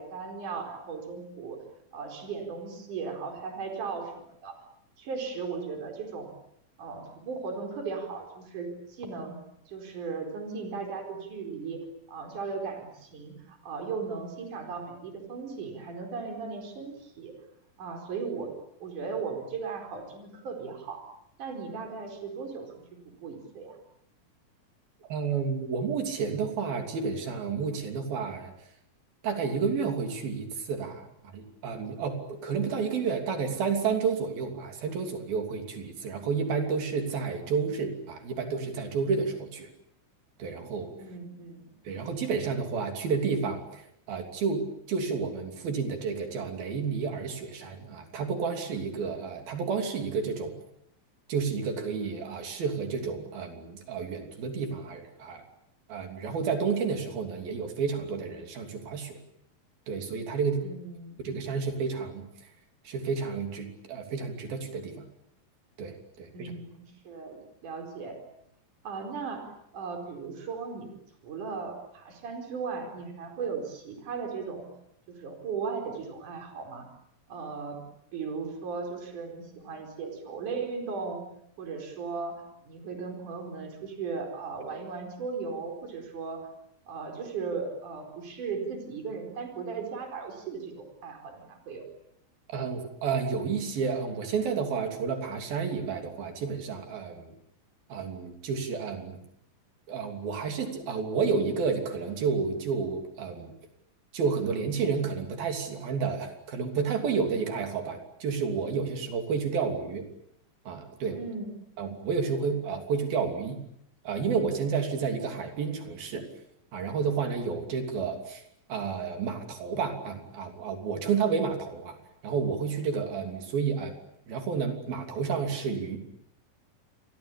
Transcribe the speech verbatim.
干尿，然后中途呃吃点东西，然后拍拍照什么的。确实，我觉得这种呃徒步活动特别好，就是既能就是增进大家的距离，啊、呃、交流感情，啊、呃、又能欣赏到美丽的风景，还能锻炼锻炼身体，啊、所以我我觉得我们这个爱好真的特别好。那你大概是多久出去徒步一次呀？嗯，我目前的话，基本上目前的话，大概一个月会去一次吧。啊，嗯，哦，可能不到一个月，大概三三周左右吧，三周左右会去一次。然后一般都是在周日啊，一般都是在周日的时候去。对，然后嗯嗯。对，然后基本上的话，去的地方，呃，就就是我们附近的这个叫雷尼尔雪山啊，它不光是一个呃，它不光是一个这种，就是一个可以啊、呃适合这种嗯呃远足的地方啊啊呃，然后在冬天的时候呢，也有非常多的人上去滑雪。对，所以它这个嗯这个山是非常是非常值呃非常值得去的地方。对对，非常。嗯，是了解。啊、那呃，比如说你除了爬山之外，你还会有其他的这种就是户外的这种爱好吗？呃，比如说就是你喜欢一些球类运动，或者说你会跟朋友们出去呃玩一玩桌游，或者说呃就是呃不是自己一个人单独在家打游戏的这种爱好，你还会有？嗯呃，有一些，呃我现在的话，除了爬山以外的话，基本上，嗯嗯，就是嗯呃，我还是啊、呃我有一个可能就就嗯，就很多年轻人可能不太喜欢的，可能不太会有的一个爱好吧，就是我有些时候会去钓鱼啊，对，嗯啊、我有时候会啊、会去钓鱼啊、因为我现在是在一个海滨城市啊，然后的话呢，有这个呃码头吧，啊啊啊，我称它为码头啊。然后我会去这个嗯，所以呃，然后呢，码头上是鱼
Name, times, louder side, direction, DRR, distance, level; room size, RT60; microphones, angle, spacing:
voice 1, 0.0-1.6 1.9-4.1 4.4-4.6 5.0-6.3 6.8-9.4 9.7-11.8 12.1-17.3 17.8-18.5 18.8-21.0 21.4-22.7 23.2-23.8 41.0-41.7 60.6-61.2 66.3-68.2 68.8-69.4 69.7-70.9 71.2-74.7 75.2-76.9 77.3-77.8 78.1-81.2 81.6-86.5 86.9-91.9 111.2-111.5, right 5 dB, 55° right, 4 dB, 6.0 m, -37 dB
voice 2, 25.1-28.5 29.2-39.7 40.4-40.9 41.8-50.6 51.3-55.4 55.9-59.2 59.9-60.6 61.2-62.3 62.8-65.0 65.8-66.5 92.5-97.3 97.9-99.2 99.9-103.5 104.1-110.1 110.7-111.2 111.8-113.6 114.0-116.3 116.7-118.4 118.7-122.0 122.2-123.9 124.3-126.0, right 5 dB, 75° right, 5 dB, 4.9 m, -31 dB
28.5 x 23.0 x 8.7 m, 0.75 s
omnidirectional pair, 4.2 m